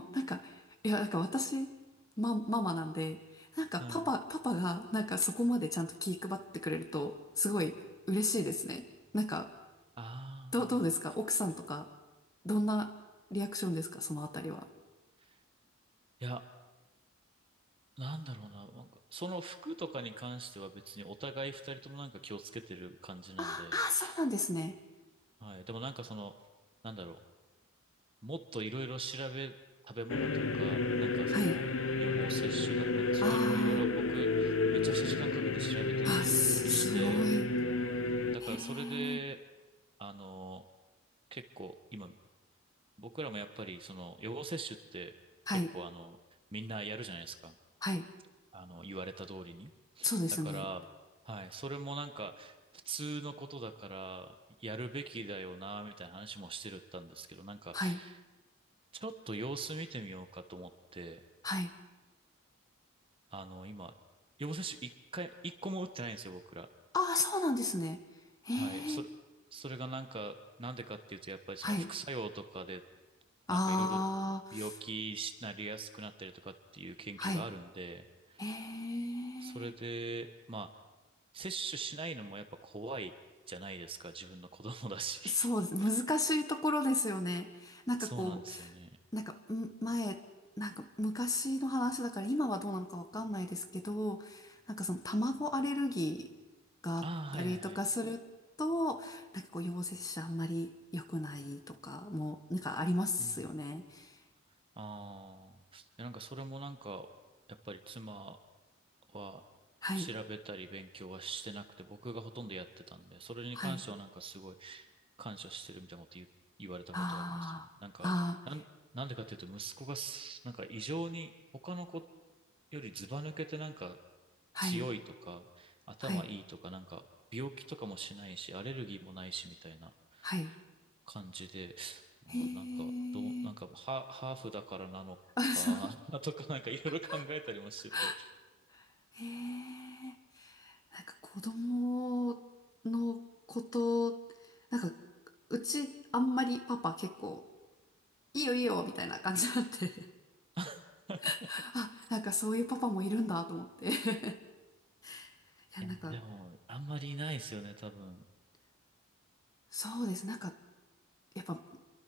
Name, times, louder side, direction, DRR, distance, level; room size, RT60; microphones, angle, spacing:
voice 1, 0.0-1.7 2.2-7.8 8.1-9.5 10.5-11.9 12.4-12.9 13.3-14.7 23.4-24.8 31.3-31.6 33.2-33.8 36.0-37.5 38.4-39.2 45.5-45.7 47.8-48.1 50.0-50.6 57.7-58.0 61.4-61.7 66.9-68.0 68.4-69.0 71.6-71.9 73.5-74.6 77.2-77.5 78.4-79.7 85.2-88.7 89.1-90.2 90.6-96.3 96.8-97.1 97.3-98.2 98.6-104.1 109.8-110.1 113.5-113.8 116.9-117.7 118.0-118.4 124.5-124.9 126.0-126.2 130.2-130.5 132.3-133.5 135.4-135.9 137.1-137.2 137.9-138.2 138.7-138.8 139.1-142.5 142.8-143.2 143.5-144.2 144.7-145.0 145.5-147.4 148.3-150.1 151.2-154.4 155.0-155.3 155.7-156.2 159.7-160.5 161.3-161.6, left 1 dB, 15° left, 8 dB, 1.4 m, -34 dB
voice 2, 3.8-4.1 10.0-10.6 15.2-15.4 16.2-16.4 18.0-24.2 25.4-26.3 26.8-27.2 28.2-29.5 29.8-31.7 32.0-36.3 36.6-37.3 38.3-39.4 40.0-40.6 41.3-42.1 43.0-45.1 45.5-46.2 46.5-47.6 48.5-50.2 50.4-50.9 51.2-58.2 58.9-61.2 63.3-63.9 64.4-66.7 68.5-69.1 69.5-72.8 73.5-74.0 74.5-78.7 79.4-80.7 81.3-83.1 83.5-85.5 88.0-89.0 97.0-97.8 103.2-103.5 104.8-107.1 107.6-108.4 109.1-109.4 109.9-114.9 115.2-116.3 116.6-117.5 117.8-118.1 118.5-118.6 118.9-121.3 121.6-122.0 122.7-124.0 124.6-130.6 131.1-135.2 135.6-135.9 136.2-138.3 150.5-150.8 151.1-151.2 155.8-158.2, right 2 dB, 25° right, 9 dB, 1.3 m, -42 dB
sound 1, 30.1-38.4, left 3 dB, 75° left, 1.2 m, -31 dB
28.5 x 23.5 x 6.3 m, 1.2 s
head